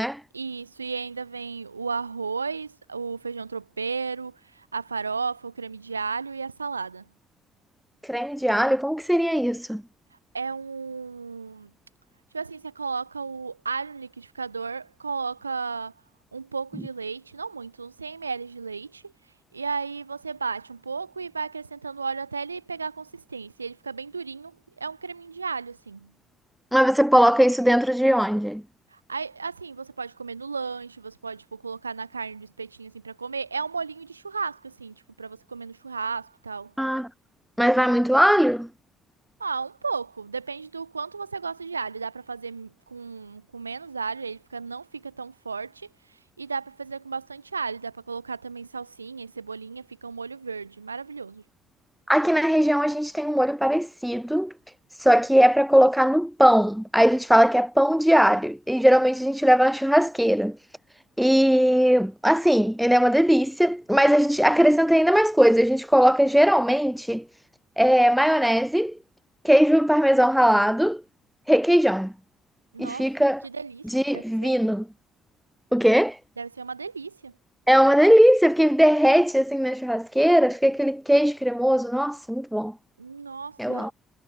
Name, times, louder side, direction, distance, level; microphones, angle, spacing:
voice 1, 0.3-7.0 10.3-11.7 12.3-15.9 16.3-19.1 19.5-26.1 28.9-36.7 39.4-45.9 46.4-51.4 72.7-73.1 73.4-74.6 76.4-77.3 83.0-83.9, right 5 dB, 85° right, 5.4 m, -34 dB
voice 2, 8.0-9.8 26.7-28.6 36.8-37.1 37.6-38.7 52.1-54.5 54.9-60.6 61.2-67.2 67.8-69.0 69.4-71.0 71.5-72.1 72.8-73.4 73.8-74.8 75.7-76.2 77.7-82.7 83.6-83.9, equal, ahead, 2.9 m, -19 dB
figure-of-eight pair, 45°, 0 cm